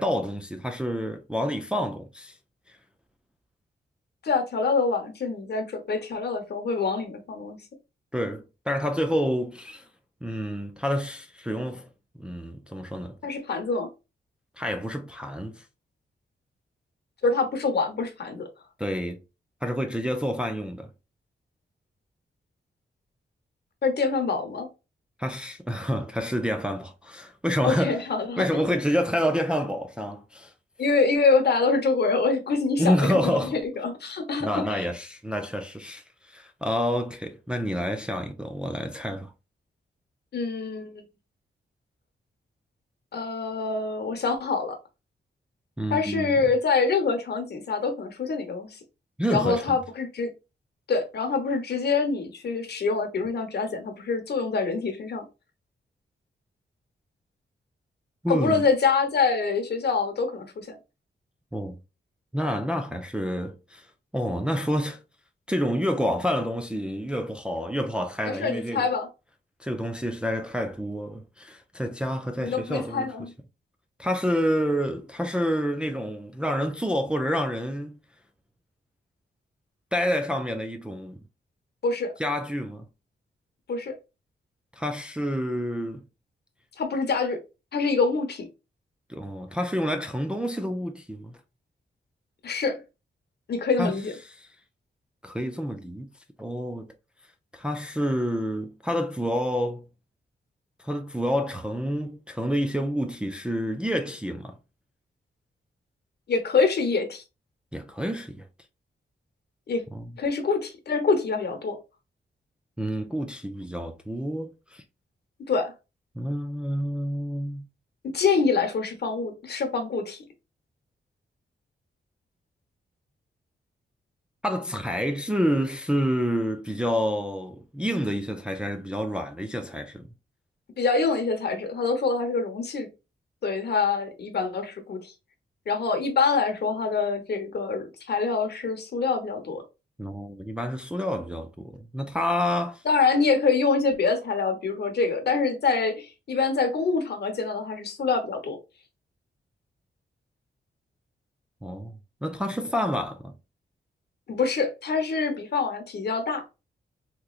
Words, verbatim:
倒东西，它是往里放东西。对啊，调料的碗是你在准备调料的时候会往里面放东西。对，但是它最后，嗯，它的使用，嗯，怎么说呢？它是盘子吗？它也不是盘子，就是它不是碗，不是盘子。对，它是会直接做饭用的。它是电饭煲吗？它是它是电饭煲，为什么 OK，好的为什么好的，会直接猜到电饭煲上？因为因为大家都是中国人，我估计你想的肯定是这个。那那也是，那确实是。OK，那你来想一个，我来猜吧。嗯，呃，我想好了，它嗯，是在任何场景下都可能出现的一个东西，任然后它何场景。不是直，对，然后它不是直接你去使用的，比如说像指甲剪，它不是作用在人体身上，它无论嗯，在家在学校都可能出现。哦，那那还是，哦，那说这种越广泛的东西越不好，越不好猜呢，因没事，你为这个猜吧，这个东西实在是太多了，在家和在你都没学校都会猜呢。出现。它是它是那种让人坐或者让人待在上面的一种不是，家具吗？不是，它是它不是家具，它是一个物品，哦，它是用来盛东西的物体吗？是，你可以这么它是理解。可以这么理解哦，它是它的主要它的主要盛盛的一些物体是液体吗？也可以是液体，也可以是液体。也哦，可以是固体，但是固体要比较多。嗯，固体比较多。对，嗯，建议来说是放物，是放固体。它的材质是比较硬的一些材质，还是比较软的一些材质呢？比较硬的一些材质，它都说了它是个容器，所以它一般都是固体。然后一般来说，它的这个材料是塑料比较多。然后一般是塑料比较多。那它当然，你也可以用一些别的材料，比如说这个，但是在一般在公共场合见到的还是塑料比较多。哦，那它是饭碗吗？不是，它是比饭碗体积要大。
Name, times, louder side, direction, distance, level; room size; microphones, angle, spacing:
voice 1, 0.0-2.4 2.7-2.8 8.1-9.8 10.2-11.9 12.2-13.2 14.6-15.6 18.8-19.2 19.6-20.9 25.2-28.0 28.4-30.5 32.8-33.6 34.4-39.3 45.8-46.4 49.2-49.8 58.2-58.6 61.5-61.8 62.3-63.9 64.1-65.0 65.5-68.9 69.6-73.1 74.0-78.0 79.9-81.2 82.2-82.9 84.8-86.0 89.1-91.4 93.8-94.0 94.4-94.5 95.2-96.1 96.4-96.9 97.5-99.8 100.8-104.5 107.7-108.5 109.9-110.1 112.8-114.8 116.2-117.7 124.4-130.1 140.0-142.8 151.6-153.3, equal, 5° right, 0.3 m, -28 dB
voice 2, 4.2-7.6 13.2-13.9 17.2-18.5 23.8-24.7 27.6-28.8 30.8-34.9 40.3-41.0 43.1-44.8 45.9-48.8 49.3-50.3 50.9-55.2 58.3-60.8 68.2-69.1 72.4-73.3 81.8-82.1 83.7-84.0 86.8-87.4 87.7-88.5 92.4-92.8 93.5-94.1 106.3-107.2 109.7-109.8 110.2-111.8 115.5-115.7 118.0-120.2 130.8-132.9 133.4-135.1 135.7-139.6 142.8-148.6 154.3-156.5, left 4 dB, 60° left, 0.9 m, -25 dB
3.6 x 3.0 x 2.3 m
wide cardioid pair, 160°, 19 cm